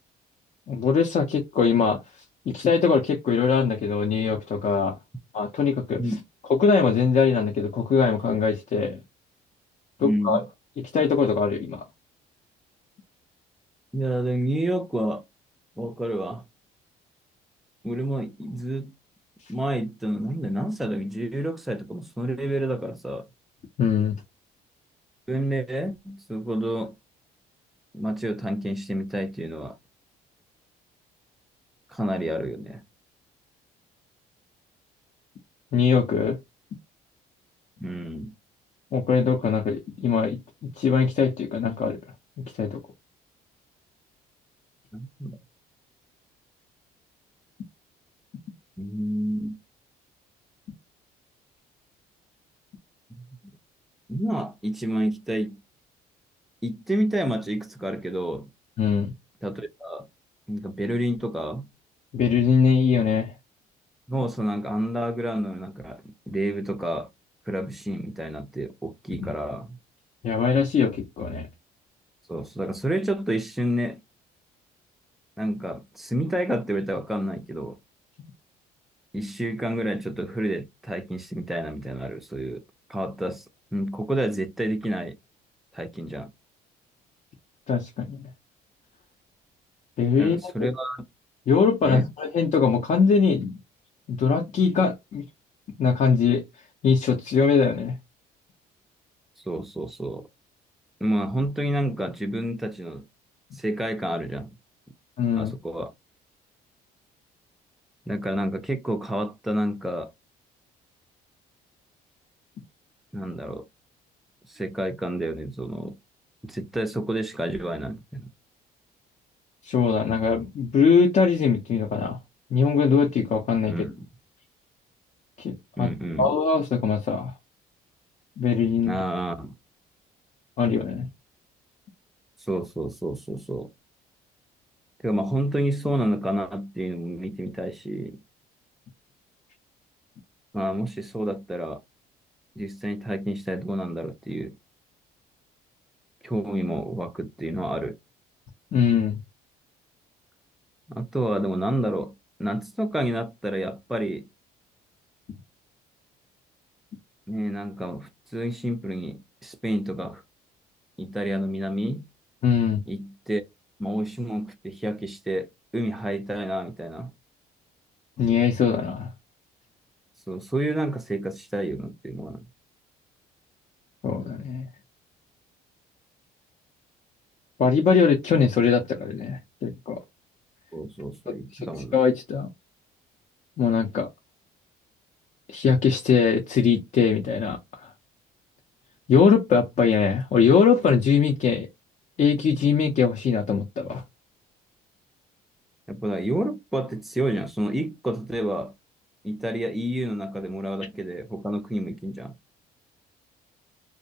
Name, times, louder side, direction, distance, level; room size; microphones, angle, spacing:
voice 1, 0.7-2.0 2.5-5.0 5.3-6.0 6.5-9.0 10.0-10.4 10.9-11.8 23.8-24.2 35.7-36.4 38.9-40.4 40.8-42.0 42.6-42.8 58.8-59.1 62.1-63.3 70.2-71.5 87.7-88.2 90.0-90.7 91.5-93.6 94.1-95.2 95.8-96.4 96.8-97.9 105.2-105.5 119.6-122.2 122.5-123.9 125.4-125.9 126.2-127.3 128.4-129.0 130.6-131.1 148.7-149.2 162.4-162.8 168.2-169.1 174.0-174.6 177.6-180.0 181.3-181.4 181.9-182.5 183.6-184.1 185.5-187.9 189.1-191.7 192.2-194.0, left 6 dB, 45° left, 0.6 m, -22 dB
voice 2, 10.0-10.4 13.9-15.2 15.8-16.4 17.8-18.9 19.5-23.3 25.3-26.9 27.9-29.8 31.9-32.8 37.8-38.3 44.9-45.4 48.8-49.6 53.4-53.5 54.1-55.6 56.6-58.5 59.4-60.1 60.5-61.7 64.1-67.1 67.5-69.8 72.3-74.0 75.4-77.8 79.1-82.6 82.9-83.5 83.7-85.2 85.7-86.3 90.2-91.0 91.8-92.1 99.4-100.3 101.0-103.1 103.5-104.5 105.4-105.9 108.1-110.1 113.1-113.6 114.5-116.0 116.4-118.3 123.7-124.1 125.8-126.3 128.9-129.5 132.4-133.7 135.0-138.2 140.5-141.8 142.6-144.6 146.2-148.0 150.9-154.3 157.3-160.2 161.0-162.1 162.9-163.4 163.8-167.1 170.3-172.5 180.7-182.0 195.9-198.7 199.2-202.3, right 1 dB, ahead, 0.4 m, -29 dB
2.5 x 2.1 x 2.6 m
cardioid pair, 110°, 17 cm